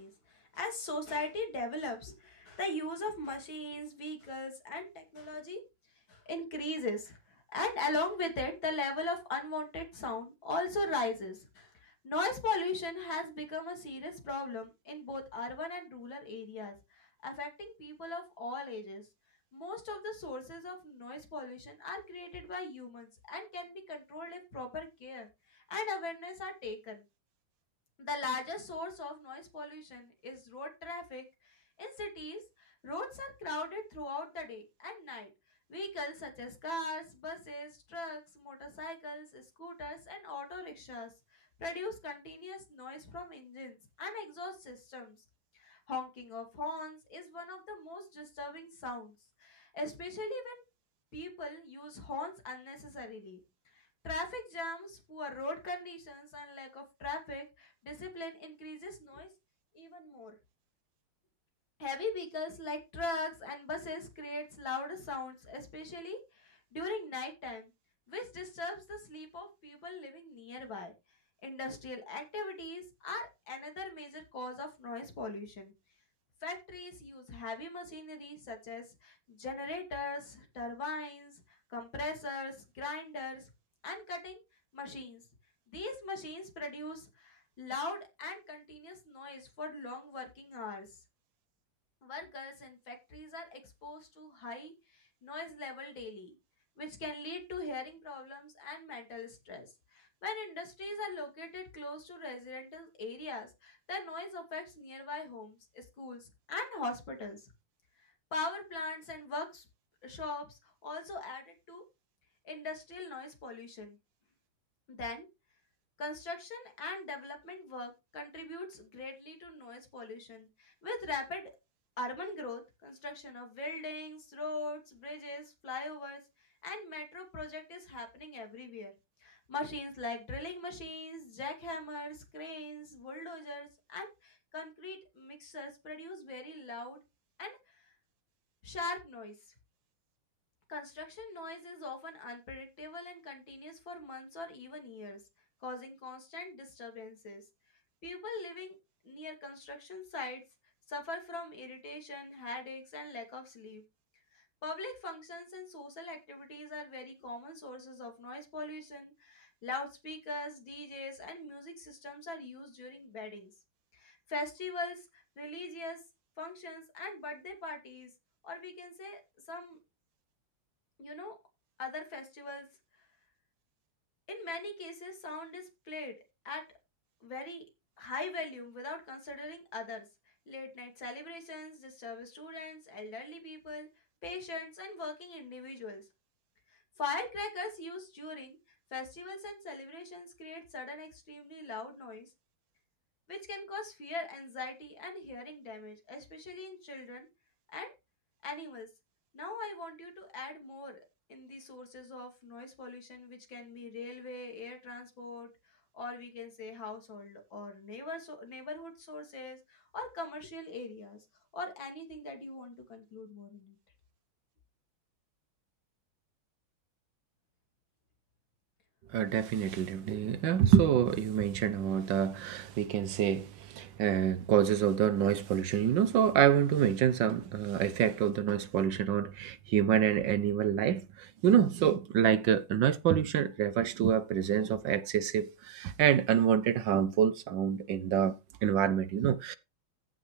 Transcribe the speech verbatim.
As society develops, the use of machines, vehicles, and technology increases, and along with it, the level of unwanted sound also rises. Noise pollution has become a serious problem in both urban and rural areas, affecting people of all ages. Most of the sources of noise pollution are created by humans and can be controlled if proper care and awareness are taken. The largest source of noise pollution is road traffic. In cities, roads are crowded throughout the day and night. Vehicles such as cars, buses, trucks, motorcycles, scooters, and auto rickshaws produce continuous noise from engines and exhaust systems. Honking of horns is one of the most disturbing sounds, especially when people use horns unnecessarily. Traffic jams, poor road conditions, and lack of traffic discipline increases noise even more. Heavy vehicles like trucks and buses creates louder sounds, especially during night time, which disturbs the sleep of people living nearby. Industrial activities are another major cause of noise pollution. Factories use heavy machinery such as generators, turbines, compressors, grinders, and cutting machines. These machines produce loud and continuous noise for long working hours. Workers in factories are exposed to high noise level daily, which can lead to hearing problems and mental stress. When industries are located close to residential areas, the noise affects nearby homes, schools, and hospitals. Power plants and workshops also added to industrial noise pollution. Then, construction and development work contributes greatly to noise pollution. With rapid urban growth, construction of buildings, roads, bridges, flyovers, and metro project is happening everywhere. Machines like drilling machines, jackhammers, cranes, bulldozers, and concrete mixers produce very loud and sharp noise. Construction noise is often unpredictable and continuous for months or even years, causing constant disturbances. People living near construction sites suffer from irritation, headaches, and lack of sleep. Public functions and social activities are very common sources of noise pollution. Loudspeakers, D Js, and music systems are used during weddings, festivals, religious functions, and birthday parties, or we can say some, you know, other festivals. In many cases, sound is played at very high volume without considering others. Late night celebrations disturb students, elderly people, patients, and working individuals. Firecrackers used during festivals and celebrations create sudden extremely loud noise which can cause fear, anxiety, and hearing damage, especially in children and animals. Now, I want you to add more in the sources of noise pollution, which can be railway, air transport, or we can say household or neighbor so- neighborhood sources or commercial areas, or anything that you want to conclude more in it. Uh, definitely, definitely. Uh, so you mentioned about the, we can say, uh, causes of the noise pollution. You know, so I want to mention some uh, effect of the noise pollution on human and animal life. You know, so like uh, noise pollution refers to a presence of excessive and unwanted harmful sound in the environment. You know,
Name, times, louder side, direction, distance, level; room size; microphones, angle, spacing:
voice 1, 0.0-5.6 6.1-19.1 19.5-27.0 28.0-35.3 35.7-45.2 45.5-49.1 49.4-50.6 51.1-53.4 53.7-59.3 59.7-60.3 61.8-67.7 68.1-70.9 71.4-75.7 76.4-83.5 83.8-84.4 84.7-85.2 85.7-91.0 92.0-96.3 96.8-107.5 108.0-109.6 110.0-111.8 112.4-114.0 114.9-115.3 116.0-121.5 122.0-126.2 126.6-128.9 129.2-137.0 137.4-137.8 138.6-139.3 140.7-145.2 145.6-147.4 148.0-148.8 149.0-150.4 150.9-153.8 154.3-163.5 163.9-166.0 166.4-168.1 168.4-169.2 169.5-169.8 171.0-171.4 171.8-172.7 174.3-176.2 176.4-176.6 177.2-177.6 178.0-180.0 180.5-183.9 184.2-186.0 186.7-188.6 188.9-192.3 193.3-197.3 197.7-197.9 198.4-198.9 199.3-201.0 201.3-211.2 211.5-213.8, left 2 dB, 70° left, 3.3 m, -41 dB
voice 2, 219.1-238.4 238.6-239.6, right 9 dB, 70° right, 1.3 m, -27 dB
15.0 x 6.1 x 3.1 m
omnidirectional pair, 2.2 m